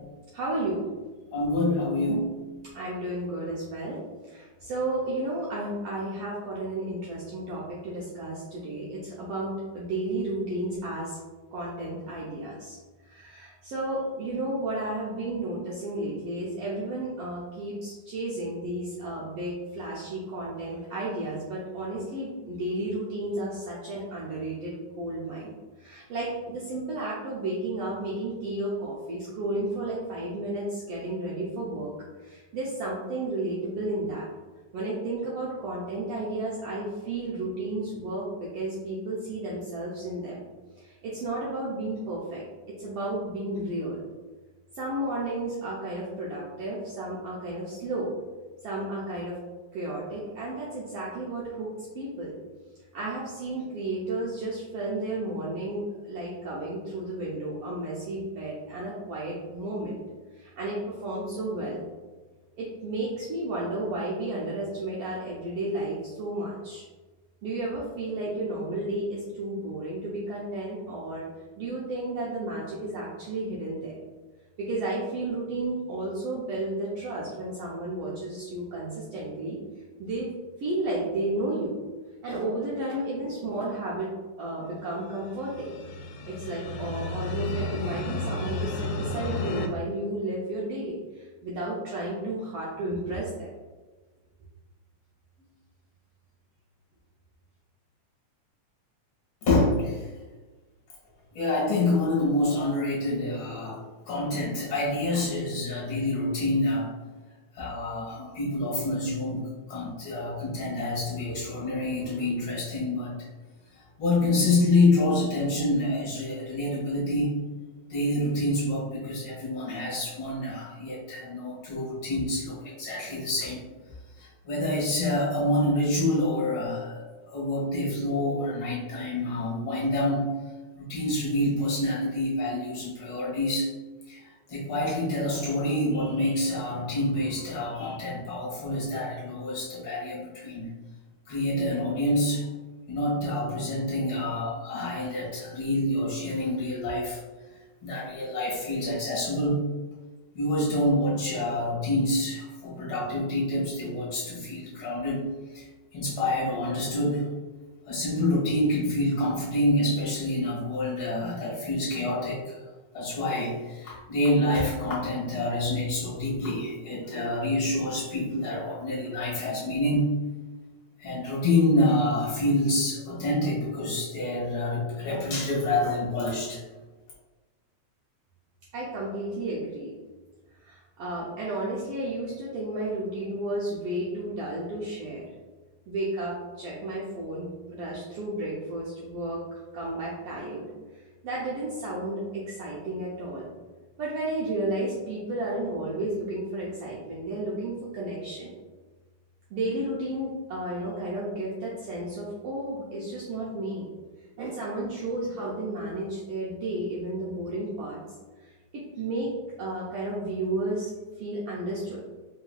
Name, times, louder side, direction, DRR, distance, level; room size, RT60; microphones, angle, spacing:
voice 1, 0.3-0.8 2.7-11.2 11.5-12.8 13.0-25.5 25.8-31.9 32.2-34.3 34.7-38.3 38.5-40.4 40.8-42.4 42.8-44.0 44.7-48.1 48.6-49.4 49.7-51.7 51.9-52.3 52.9-60.0 60.3-61.9 62.6-66.8 67.4-71.3 71.6-74.0 74.6-79.6 80.0-80.3 80.6-81.7 82.2-84.1 84.4-85.8 86.2-93.5 178.7-179.9 180.6-185.3 185.9-189.4 189.7-190.7 190.9-193.5 194.0-198.5 199.5-203.9 204.4-208.0 208.4-209.3 209.6-210.9 211.2-212.0, right 1 dB, 90° right, -6 dB, 1.3 m, -32 dB
voice 2, 1.3-2.4 99.4-100.1 101.3-106.9 107.5-113.2 114.0-117.3 117.9-123.7 124.2-130.3 130.8-133.7 134.1-134.2 134.5-140.7 141.3-142.5 142.9-147.2 147.8-149.6 150.3-157.3 157.9-162.6 162.9-170.1 171.0-176.6, left 1 dB, 50° left, -6 dB, 1.9 m, -27 dB
sound 1, 85.1-89.7, left 1 dB, 90° left, 2.1 m, -32 dB
5.4 x 2.9 x 2.3 m, 1.3 s
omnidirectional pair, 3.5 m